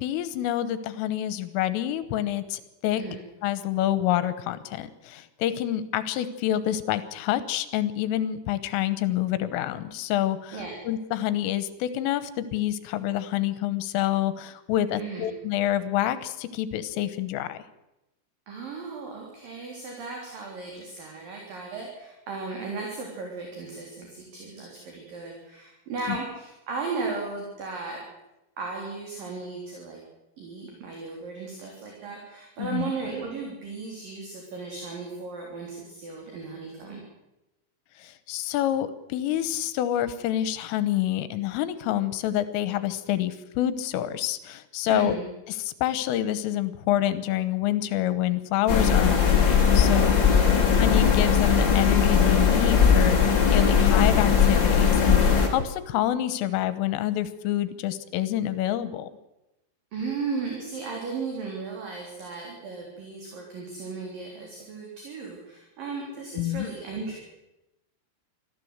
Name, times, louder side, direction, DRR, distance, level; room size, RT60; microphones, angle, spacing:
voice 1, 0.0-3.0 3.4-10.6 10.9-17.6 26.1-26.2 32.6-32.9 38.0-45.2 45.6-50.4 50.8-59.1 66.4-66.7, left 12 dB, 80° left, 14 dB, 3.6 m, -27 dB
voice 2, 15.0-15.3 18.5-28.0 28.6-30.0 30.4-37.0 44.9-45.3 50.3-50.6 59.9-67.2, right 4 dB, 45° right, 0 dB, 4.8 m, -35 dB
sound 1, 48.7-55.5, left 6 dB, 30° left, 2.8 m, -19 dB
25.0 x 15.0 x 8.0 m, 0.94 s
omnidirectional pair, 5.8 m